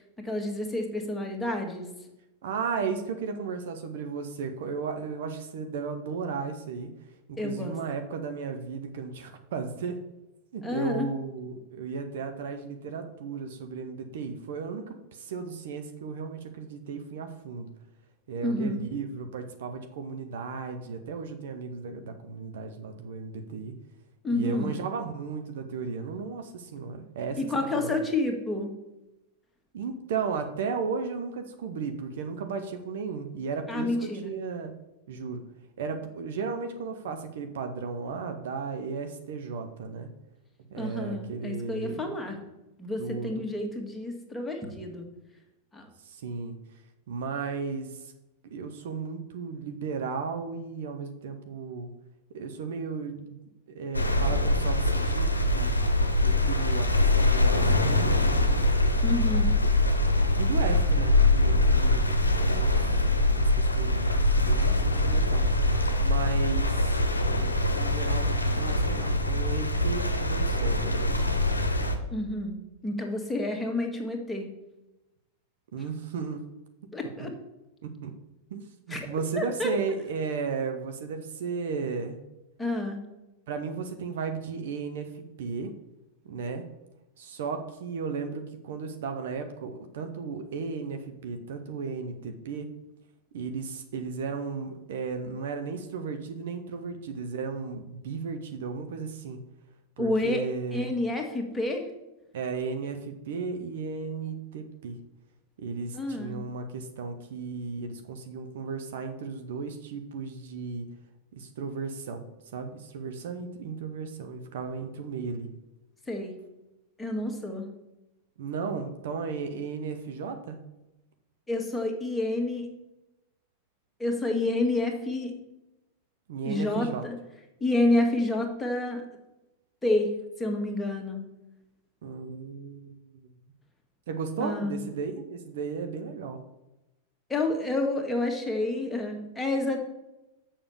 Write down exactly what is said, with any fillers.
Aquelas dezesseis personalidades? Ah, é isso que eu queria conversar sobre você. Eu, eu acho que você deve adorar isso aí. Eu Inclusive, uma gosto. época da minha vida que eu não tinha o que fazer, Ah, eu, eu ia até atrás de literatura sobre M B T I. Foi a única pseudociência que eu realmente acreditei e fui a fundo. É, eu lia uhum. livro, participava de comunidade, até hoje eu tenho amigos da, da comunidade lá do M B T I, e eu Uhum. manjava muito da teoria. Nossa senhora, é E essa que você qual que é o seu falou. tipo? Então, até hoje eu nunca descobri, porque eu nunca batia com nenhum. E era por Ah, isso que eu mentira. tinha, juro. Era geralmente quando eu faço aquele padrão lá da E S T J, né? É Aham, é isso que eu ia aquele falar. Você tem um do jeito de extrovertido. Ah, sim, mas eu sou muito liberal e ao mesmo tempo eu sou meio é, palavra soft científico, eu prefiro a questão do relacionamento uhum. e do ético, né? Porque eu acredito que os, as questões éticas são bem sentimental. Mas no geral eu fico relacionado com o E T e o cérebro. Uhum. Então você é realmente um E T. Uhum. Você deve ser, é, você deve ser. Ah, Pra mim, você tem vibe de E N F P, né? Só que eu lembro que quando eu estudava na época, o- tanto o E N F P, tanto o E N T P, eles, eles eram, é, não era nem extrovertido nem introvertido, eles eram bivertido, alguma coisa assim. o Porque E N F P? é E N F P e E N T P. Eles tinham Ah, uma questão que eles conseguiam conversar entre os dois tipos de extroversão, sabe? Extroversão e intro- introversão. Ele ficava entre o meio ali. sei. Eu não sou. Não, então é E N F J? Eu sou I N, eu sou I N F J, I N F J. I N F J T, se eu não me engano. Hum. Você gostou Ah, desse daí? Esse daí é bem legal. eu, eu, eu achei. É, é exa-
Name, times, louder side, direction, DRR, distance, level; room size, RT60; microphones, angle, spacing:
voice 1, 0.2-1.9 7.4-7.8 10.6-11.1 18.4-18.8 24.2-24.7 27.4-28.7 33.7-34.3 40.8-42.4 42.8-45.1 45.7-45.9 59.0-59.5 72.1-72.6 72.8-74.5 76.9-77.3 78.9-79.0 79.4-79.7 82.6-83.0 100.0-100.4 100.7-101.9 105.9-106.4 116.1-116.4 117.0-117.7 121.5-122.7 124.0-125.3 126.4-127.2 127.6-129.0 129.8-130.1 130.4-131.2 134.4-134.9 137.3-139.8, left 2 dB, 10° left, 1 dB, 1.6 m, -29 dB
voice 2, 2.4-6.9 7.3-10.0 10.5-17.7 18.3-23.7 24.3-27.4 27.7-28.0 29.7-34.7 35.1-35.4 35.8-40.1 40.7-42.1 43.0-43.3 46.0-46.6 47.1-48.1 48.4-51.9 52.3-53.4 53.7-55.7 56.2-58.3 60.4-63.0 63.3-67.0 67.7-71.3 75.7-76.4 77.8-78.1 78.5-82.2 83.5-85.7 86.3-86.7 87.2-92.7 93.3-99.4 100.0-101.0 102.3-105.0 105.6-110.9 111.3-112.2 112.5-115.5 118.4-120.6 126.3-127.0 132.0-133.0 134.1-136.4, right 5 dB, 55° right, 7 dB, 0.8 m, -35 dB
sound 1, 53.9-72.0, left 1 dB, 80° left, 0.9 m, -23 dB
6.9 x 5.5 x 6.8 m, 0.97 s
figure-of-eight pair, 90°, 0 cm